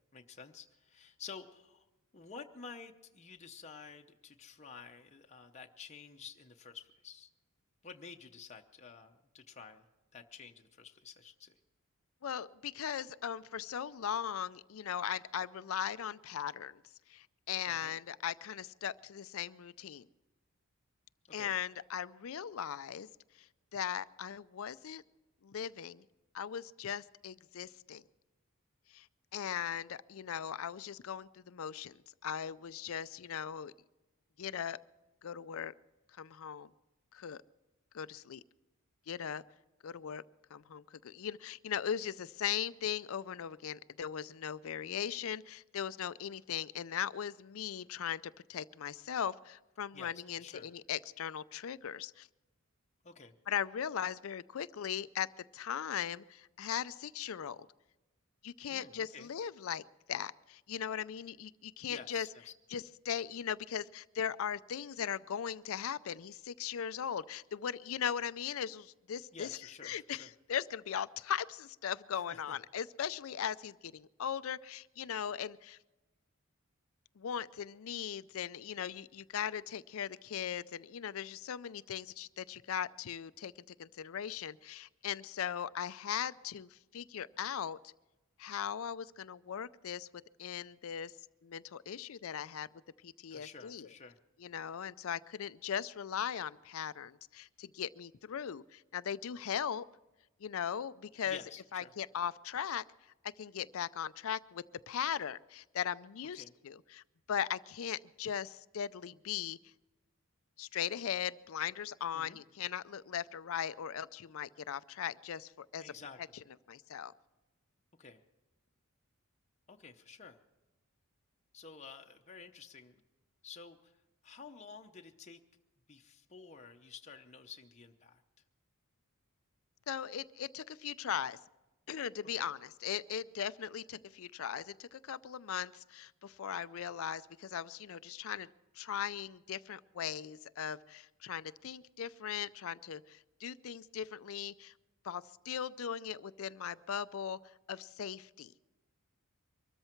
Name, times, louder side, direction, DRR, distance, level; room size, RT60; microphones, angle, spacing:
voice 1, 0.1-1.9 2.1-7.3 7.8-9.8 10.1-11.6 17.7-18.0 21.3-21.5 49.9-50.7 53.0-53.3 58.7-59.3 61.8-62.5 69.3-70.3 72.1-72.6 93.3-94.2 101.2-101.9 106.3-106.5 112.1-112.4 115.8-116.2 118.0-118.2 119.7-120.4 121.5-123.0 123.4-124.0 124.2-125.4 125.9-128.2 132.3-132.5, left 5 dB, 30° left, 3 dB, 0.7 m, -51 dB
voice 2, 12.2-16.8 17.1-20.1 21.3-23.1 23.4-25.0 25.4-26.0 26.3-28.0 28.9-29.1 29.3-33.7 34.4-34.8 35.2-35.7 36.2-36.7 37.1-37.4 37.9-38.4 39.1-39.4 39.8-40.2 40.5-52.3 53.5-57.7 58.4-59.8 60.1-62.3 62.7-75.8 77.2-87.9 88.4-90.1 90.4-91.1 91.4-92.7 93.0-93.9 94.4-99.8 100.4-101.4 101.7-102.8 103.2-107.0 107.3-109.6 110.6-115.9 116.7-117.1 129.9-131.4 131.9-138.5 138.8-144.7 145.0-147.4 147.7-148.5, left 8 dB, 65° left, 17 dB, 0.4 m, -39 dB
23.5 x 13.5 x 4.5 m, 1.1 s
head